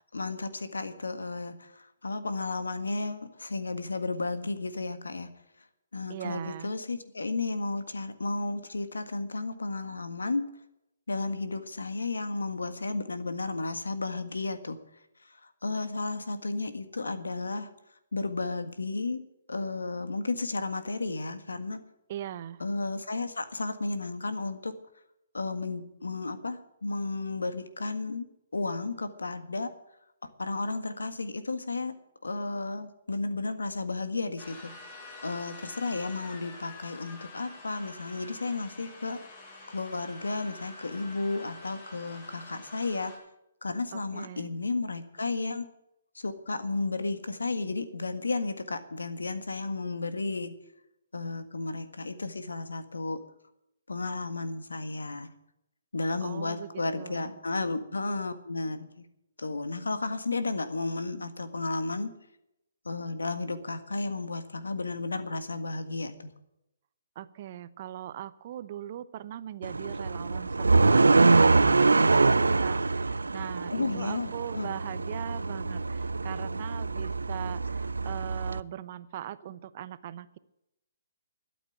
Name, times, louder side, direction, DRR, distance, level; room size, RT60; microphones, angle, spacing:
voice 1, 0.0-5.3 5.9-10.5 11.1-14.8 15.3-17.7 18.1-21.8 22.6-24.8 25.3-28.3 28.5-29.7 30.4-31.9 32.2-34.7 35.2-39.2 39.7-43.1 43.6-45.7 46.2-50.5 51.1-53.2 53.9-55.3 55.9-59.1 59.4-62.1 62.9-66.3 73.7-74.8, left 3 dB, 85° left, 10 dB, 1.6 m, -33 dB
voice 2, 6.1-6.7 22.1-22.6 43.9-44.5 56.2-57.3 67.2-80.4, right 11 dB, 45° right, 15 dB, 0.8 m, -40 dB
sound 1, 34.4-43.2, left 2 dB, 35° left, 7.7 m, -47 dB
sound 2, 69.6-78.6, right 3 dB, 90° right, 0.5 m, -24 dB
12.5 x 8.6 x 9.9 m, 0.84 s
hypercardioid pair, 140°, 0 cm